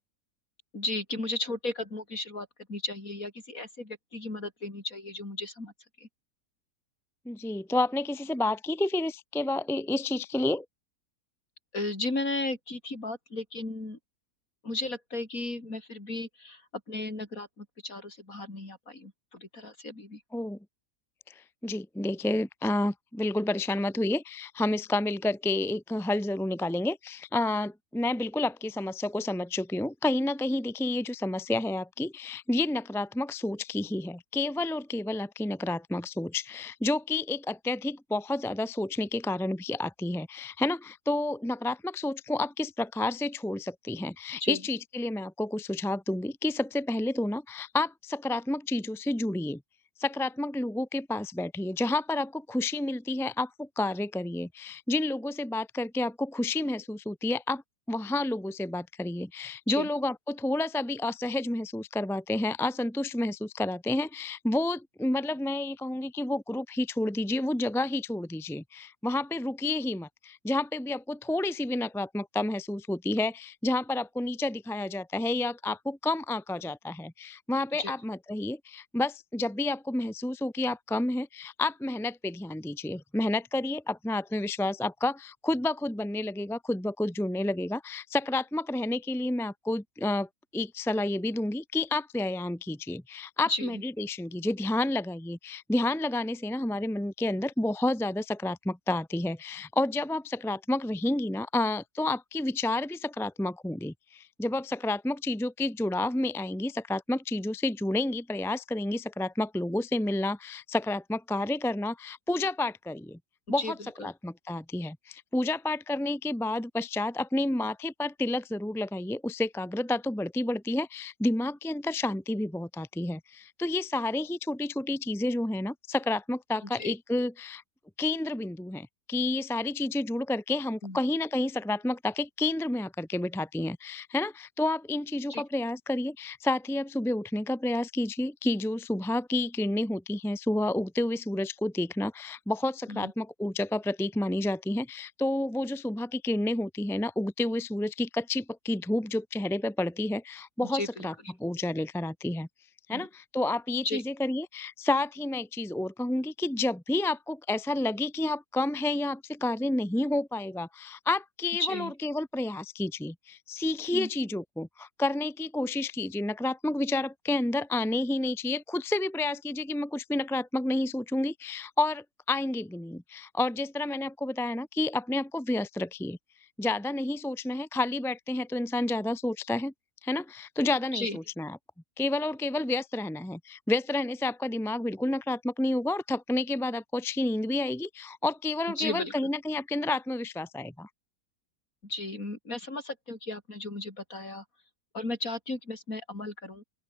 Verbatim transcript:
जी, कि मुझे छोटे कदमों की शुरुआत करनी चाहिए या किसी ऐसे व्यक्ति की मदद लेनी चाहिए जो मुझे समझ सके। जी, तो आपने किसी से बात की थी फिर इसके बा इ इस चीज़ के लिए? अ, जी मैंने की थी बात लेकिन मुझे लगता है कि मैं फिर भी अपने नकारात्मक विचारों से बाहर नहीं आ पाई हूँ पूरी तरह से अभी भी। ओह! जी, देखिए अ, बिल्कुल परेशान मत होइए, हम इसका मिल कर के एक हल ज़रूर निकालेंगे। अ, मैं बिल्कुल आपकी समस्या को समझ चुकी हूँ। कहीं न कहीं देखिए ये जो समस्या है आपकी, ये नकारात्मक सोच की ही है, केवल और केवल आपकी नकारात्मक सोच, जो कि एक अत्यधिक बहुत ज़्यादा सोचने के कारण भी आती है, है ना? तो नकारात्मक सोच को आप किस प्रकार से छोड़ सकती हैं, इस जी, चीज़ के लिए मैं आपको कुछ सुझाव दूँगी कि सबसे पहले तो ना, आप सकारात्मक चीज़ों से जुड़िए। सकारात्मक लोगों के पास बैठिए, जहाँ पर आपको खुशी मिलती है, आप वो कार्य करिए। जिन लोगों से बात करके आपको खुशी महसूस होती है, आप वहाँ लोगों से बात करिए। जो जी, लोग आपको थोड़ा-सा भी असहज महसूस करवाते हैं, असंतुष्ट महसूस कराते हैं, वो मतलब मैं ये कहूँगी कि वो ग्रुप ही छोड़ दीजिए, वो जगह ही छोड़ दीजिए। वहाँ पे रुकिए ही मत। जहाँ पे भी आपको थोड़ी-सी भी नकारात्मकता महसूस होती है, जहाँ पर आपको नीचा दिखाया जाता है या आपको कम आँका जाता है, वहाँ पे जी, आप मत रहिए। बस जब भी आपको महसूस हो कि आप कम हैं, आप मेहनत पे ध्यान दीजिए। मेहनत करिए, अपना आत्मविश्वास आपका खुद ब खुद बनने लगेगा, खुद ब खुद जुड़ने लगेगा। सकारात्मक रहने के लिए मैं आपको अ, एक सलाह ये भी दूँगी कि आप व्यायाम कीजिए, आप जी, मेडिटेशन कीजिए, ध्यान लगाइए। ध्यान लगाने से ना हमारे मन के अंदर बहुत ज़्यादा सकारात्मकता आती है और जब आप सकारात्मक रहेंगी ना अ, तो आपके विचार भी सकारात्मक होंगे। जब आप सकारात्मक चीज़ों के जुड़ाव में आएँगी, सकारात्मक चीज़ों से जुड़ेंगी, प्रयास करेंगी, सकारात्मक लोगों से मिलना, सकारात्मक कार्य करना, पूजा-पाठ करिए, जी, बहुत बिल्कुल। सकारात्मकता आती है। पूजा-पाठ करने के बाद पश्चात अपने माथे पर तिलक ज़रूर लगाइए, उससे एकाग्रता तो बढ़ती-बढ़ती है, दिमाग के अंदर शांति भी बहुत आती है। तो ये सारे ही छोटी-छोटी चीज़ें जो हैं ना, सकारात्मकता का जी, एक केंद्र बिंदु हैं कि ये सारी चीज़ें जुड़ करके हमको हुँ, कहीं न कहीं सकारात्मकता के केंद्र में आकर के बिठाती हैं, है ना? तो आप इन चीज़ों का जी, प्रयास करिए, साथ ही आप सुबह उठने का प्रयास कीजिए कि जो सुबह की किरणें होती हैं, सुबह उगते हुए सूरज को देखना बहुत हुँ, सकारात्मक ऊर्जा का प्रतीक मानी जाती हैं। तो वो जो सुबह की किरणें होती हैं ना, उगते हुए सूरज की कच्ची-पक्की धूप जो चेहरे पे पड़ती है, बहुत जी, बिल्कुल। सकारात्मक ऊर्जा लेकर आती है, है हुँ, ना? तो आप ये जी, चीज़ें करिए। साथ ही मैं एक चीज़ और कहूँगी कि जब भी आपको ऐसा लगे कि आप कम हैं या आपसे कार्य नहीं हो पाएगा, आप केवल जी, और केवल प्रयास कीजिए। सीखिए हुँ, चीज़ों को, करने की कोशिश कीजिए। नकारात्मक विचार आपके अंदर आने ही नहीं चाहिए। खुद से भी प्रयास कीजिए कि मैं कुछ भी नकारात्मक नहीं सोचूँगी और आएँगे भी नहीं। और जिस तरह मैंने आपको बताया ना कि अपने आप को व्यस्त रखिए। ज़्यादा नहीं सोचना है, खाली बैठते हैं तो इंसान ज़्यादा सोचता है, है ना? तो ज़्यादा नहीं जी, सोचना है आपको। केवल और केवल व्यस्त रहना है। व्यस्त रहने से आपका दिमाग बिल्कुल नकारात्मक नहीं होगा और थकने के बाद आपको अच्छी नींद भी आएगी और केवल और जी, केवल कहीं बिल्कुल। न कहीं आपके अंदर आत्मविश्वास आएगा। जी, म मैं समझ सकती हूँ कि आपने जो मुझे बताया और मैं चाहती हूँ कि मैं इसमें अमल करूँ।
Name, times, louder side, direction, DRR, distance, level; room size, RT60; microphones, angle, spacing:
voice 1, 0.7-5.7 6.0-6.1 11.7-14.0 14.6-16.6 16.9-20.2 44.4-44.6 59.7-59.9 77.7-77.9 93.5-93.8 113.5-114.1 126.6-126.9 130.8-131.0 135.3-135.4 142.9-143.1 150.6-151.1 152.9-153.1 153.8-154.0 161.6-161.9 163.9-164.1 180.9-181.2 188.8-189.3 191.8-194.4 194.9-196.6, left 2 dB, 55° left, 6.1 m, -35 dB
voice 2, 7.3-10.6 20.3-20.6 21.3-49.6 50.0-57.6 57.9-113.2 113.5-113.6 114.0-127.6 128.0-151.1 151.4-152.5 152.9-176.2 176.6-179.7 180.0-181.6 182.0-190.9, left 2 dB, ahead, 0.6 m, -30 dB
open air
omnidirectional pair, 1.8 m